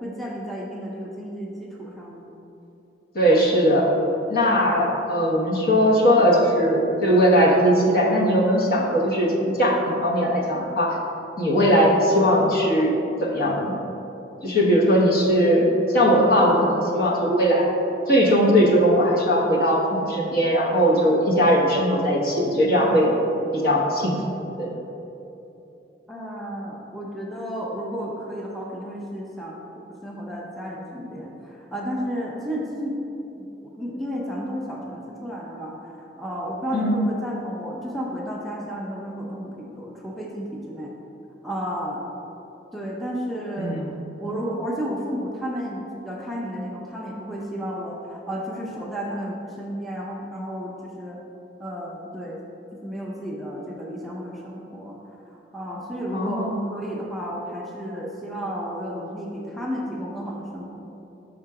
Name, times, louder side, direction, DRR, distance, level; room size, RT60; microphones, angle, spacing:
voice 1, 0.0-2.4 26.1-29.7 30.0-33.0 33.4-40.9 41.4-42.0 42.7-43.9 44.2-51.2 51.6-52.4 52.7-55.0 55.5-60.8, equal, ahead, -3 dB, 0.5 m, -32 dB
voice 2, 3.1-3.9 4.3-11.0 11.4-13.8 14.4-15.7 15.9-17.7 18.1-23.1 23.5-24.2 24.6-24.8 36.7-37.0 43.6-43.9 56.1-56.7, equal, 55° left, -2 dB, 0.9 m, -19 dB
5.7 x 3.7 x 4.7 m, 3.0 s
head